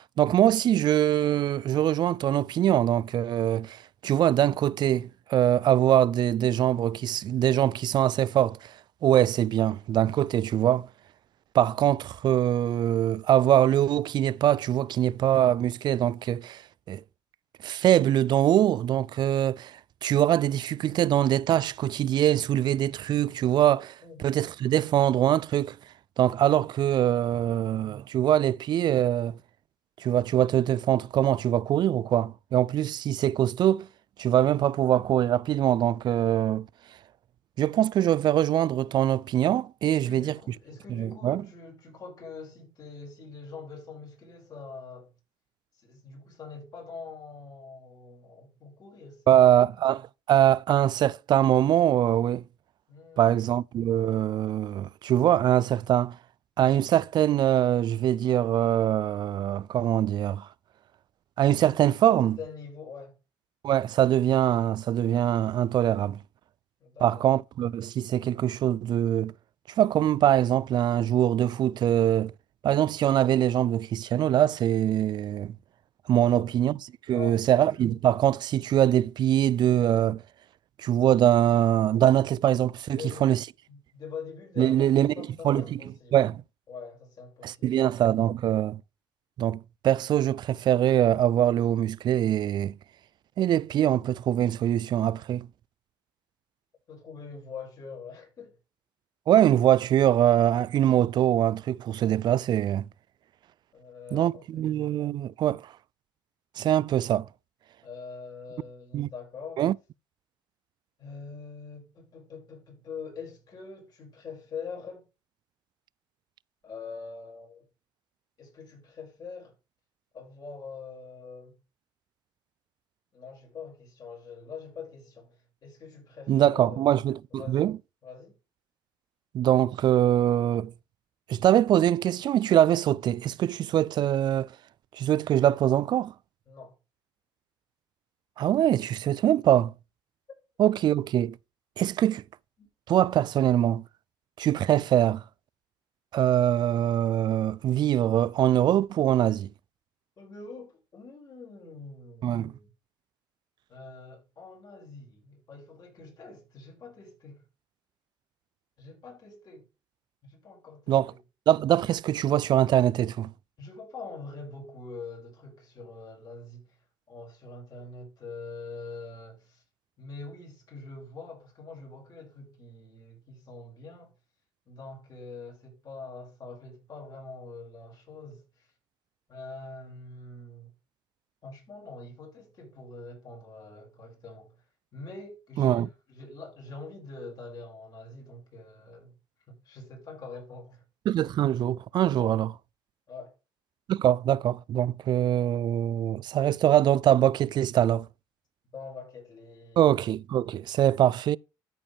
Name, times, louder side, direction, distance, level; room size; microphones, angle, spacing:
voice 1, 0.0-8.7 9.0-10.9 11.5-16.6 16.9-17.0 17.6-25.8 26.2-29.4 30.0-33.9 34.2-36.7 37.6-40.4 41.0-41.4 49.3-52.4 53.2-56.2 56.6-60.5 61.4-62.4 63.6-66.2 67.0-69.3 69.8-72.3 72.6-75.5 76.1-76.8 77.1-80.2 80.8-83.4 84.6-85.8 86.1-86.4 87.4-88.8 89.4-92.7 93.4-95.5 99.3-102.9 104.1-105.6 106.6-107.3 108.9-109.1 109.6-109.7 126.3-127.8 129.3-130.7 131.3-134.5 135.0-136.1 138.4-139.7 140.6-141.4 141.8-142.2 142.9-143.8 144.4-145.2 146.1-149.5 152.2-152.5 160.9-161.1 161.5-163.3 185.6-185.9 191.1-192.5 193.9-198.1 199.8-201.4, right 11 dB, 50° right, 0.4 m, -23 dB
voice 2, 39.9-45.1 45.7-49.4 52.9-53.4 62.0-63.2 66.8-67.3 76.2-76.5 77.1-77.5 82.9-86.2 86.7-87.7 96.9-98.6 103.7-104.7 107.8-109.7 111.0-115.0 116.6-117.7 118.4-119.5 120.1-121.5 123.1-126.8 127.3-127.7 128.0-128.3 136.5-136.7 142.6-142.7 150.2-152.7 153.7-157.4 158.8-159.7 160.2-161.2 163.6-166.7 167.1-169.6 170.0-174.1 174.7-178.7 179.3-180.7 181.4-184.5 184.9-185.8 186.1-189.2 189.5-190.8 192.2-192.4 193.1-193.3 198.7-199.9, left 4 dB, 45° left, 6.2 m, -44 dB
13.5 x 5.1 x 3.4 m
cardioid pair, 100°, 10 cm